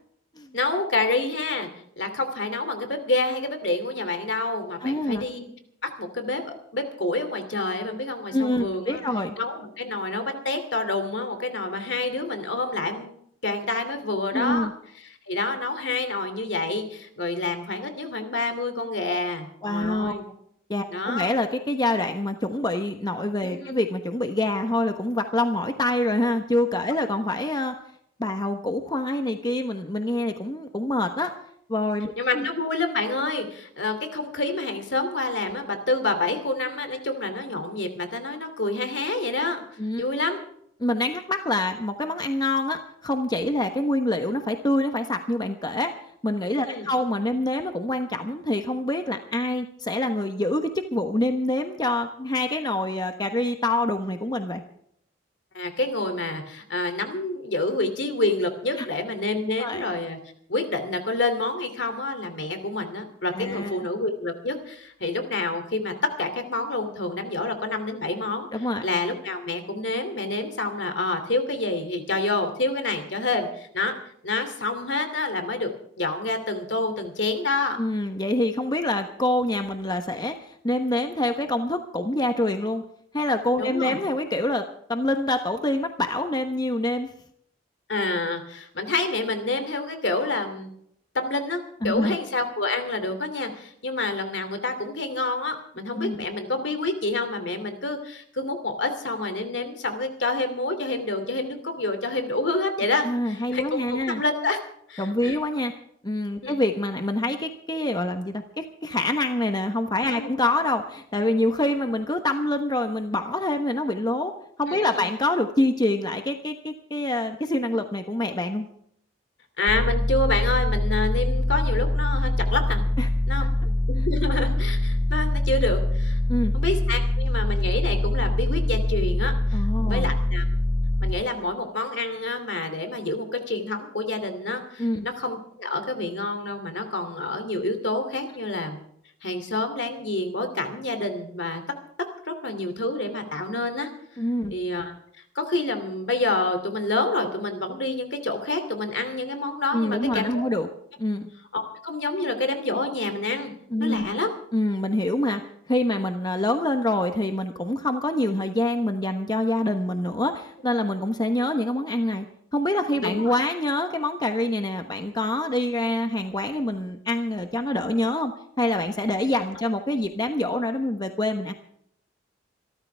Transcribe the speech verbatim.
Nấu cà ri ha, là không phải nấu bằng cái bếp ga hay cái bếp điện của nhà bạn đâu, mà bạn phải À. đi bắt một cái bếp, ờ, bếp củi ở ngoài trời á, bạn biết hông? Ngoài Ừm, sau ừm, vườn biết á, rồi. nấu một cái nồi nấu bánh tét to đùng á, một cái nồi mà hai đứa mình ôm lại choàng tay mới vừa Ừm, đó. ừm. Thì đó, nấu hai nồi như vậy, rồi làm khoảng ít nhất khoảng ba mươi con gà, trời Wow! ơi! Chà, có Đó. vẻ là cái cái giai đoạn mà chuẩn bị nội về cái Ừm. việc mà chuẩn bị gà thôi là cũng vặt lông mỏi tay rồi ha, chưa kể là còn phải, ơ, bào củ khoai này kia, mình mình nghe thì cũng cũng mệt á. Rồi Nhưng mà nó vui lắm bạn ơi, ờ, cái không khí mà hàng xóm qua làm á, bà Tư, bà Bảy, cô Năm á, nói chung là nó nhộn nhịp mà ta nói nó cười ha há vậy đó, Ừm. vui lắm. Mình đang thắc mắc là một cái món ăn ngon á, không chỉ là cái nguyên liệu nó phải tươi, nó phải sạch như bạn kể, mình nghĩ là cái Ừm. khâu mà nêm nếm nó cũng quan trọng, thì không biết là ai sẽ là người giữ cái chức vụ nêm nếm cho hai cái nồi, ờ, cà ri to đùng này của mình vậy? À, cái người mà, à, nắm giữ vị trí quyền lực nhất để mà nêm Đúng nếm rồi. rồi, à, quyết định là có lên món hay không á là mẹ của mình á, là cái người phụ À. nữ quyền lực nhất. Thì lúc nào khi mà tất cả các món luôn, thường đám giỗ là có năm đến bảy món, Đúng rồi. là lúc nào mẹ cũng nếm, mẹ nếm xong là, ờ, thiếu cái gì thì cho vô, thiếu cái này cho thêm. Đó, nó xong hết á là mới được dọn ra từng tô, từng chén đó. Ừm, vậy thì không biết là cô nhà mình là sẽ nêm nếm theo cái công thức cũng gia truyền luôn, hay là cô Đúng nêm nếm rồi. theo cái kiểu là tâm linh ta, tổ tiên mách bảo nêm nhiêu nêm? À, mình thấy mẹ mình nêm theo cái kiểu là tâm linh á, kiểu, thấy sao vừa ăn là được á nha. Nhưng mà lần nào người ta cũng khen ngon á, mình hông biết Ừm. mẹ mình có bí quyết gì hông mà mẹ mình cứ cứ múc một ít xong rồi nếm nếm xong cái cho thêm muối, cho thêm đường, cho thêm nước cốt dừa, cho thêm đủ thứ hết vậy đó, À, hay thì quá cũng cũng ha! tâm linh đó. Trộm vía quá nha. Ừm, cái Ừm. việc mà nãy mình thấy cái cái, gọi là, gì ta, cái cái khả năng này nè, hông phải ai cũng có đâu, tại vì nhiều khi mà mình cứ tâm linh rồi mình bỏ thêm thì nó bị lố. Hông biết là Ừm. bạn có được chi truyền lại cái cái cái cái, ơ, cái siêu năng lực này của mẹ bạn hông? À, mình chưa bạn ơi, mình, à, nêm có nhiều lúc nó hơi trật lất à, nó nó nó chưa được, Ừm. hông biết sao, nhưng mà mình nghĩ này cũng là bí quyết gia truyền á. Với Ồ! lại là mình nghĩ là mỗi một món ăn á mà để mà giữ một cái truyền thống của gia đình á, Ừm. nó không chỉ ở cái vị ngon đâu mà nó còn ở nhiều yếu tố khác như là hàng xóm láng giềng, bối cảnh gia đình và tất tất rất là nhiều thứ để mà tạo nên á. Ừm. Thì, ờ, có khi là bây giờ tụi mình lớn rồi, tụi mình vẫn đi những cái chỗ khác, tụi mình ăn những cái món đó nhưng Ừm, mà đúng cái rồi, cảm nó hông có được. Ừm. ờ, nó không giống như là cái đám giỗ ở nhà mình ăn, nó Ừm. lạ lắm. Ừm, mình hiểu mà. Khi mà mình, ờ, lớn lên rồi thì mình cũng không có nhiều thời gian mình dành cho gia đình mình nữa, nên là mình cũng sẽ nhớ những cái món ăn này. Hông biết là khi Đúng bạn rồi. quá nhớ cái món cà ri này nè, bạn có đi ra hàng quán để mình ăn rồi cho nó đỡ nhớ hông? Hay là bạn sẽ để dành cho một cái dịp đám giỗ nào đó mình về quê mình ăn?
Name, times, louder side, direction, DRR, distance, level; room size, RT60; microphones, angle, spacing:
voice 1, 0.5-1.7 2.0-5.5 5.8-9.0 9.4-13.1 13.4-14.7 15.3-20.3 20.9-21.3 23.5-23.8 32.2-39.6 40.0-40.4 46.7-46.9 55.5-60.2 60.5-65.9 66.2-73.9 74.2-75.7 76.0-77.8 83.6-84.0 87.9-90.7 91.1-104.6 104.9-105.4 106.4-106.5 110.1-110.3 114.8-115.1 119.6-122.8 123.3-123.5 123.9-126.2 126.5-130.4 131.0-138.8 139.2-141.6 142.3-143.9 144.5-144.9 145.3-150.4 151.5-153.5 153.8-154.3 163.0-163.4, left 2 dB, 70° left, 8 dB, 2.8 m, -28 dB
voice 2, 4.8-5.2 8.3-9.3 14.3-14.7 19.6-20.1 20.7-27.7 28.2-31.3 31.7-32.5 39.8-40.0 40.8-45.9 46.2-54.6 58.8-58.9 59.6-59.8 63.3-63.9 68.5-68.8 77.8-82.8 83.1-87.1 91.8-92.2 96.0-96.2 103.0-104.2 105.0-105.7 106.0-118.7 123.0-123.1 126.3-126.5 129.5-130.1 134.8-135.1 144.2-144.5 149.7-150.7 151.0-151.3 153.7-154.1 154.5-155.4 155.7-162.3 162.5-171.5, left 1 dB, 20° left, 7 dB, 1.1 m, -26 dB
sound 1, 119.7-131.1, left 1 dB, 15° right, 4.2 m, -23 dB
26.5 x 13.5 x 3.5 m, 0.68 s
head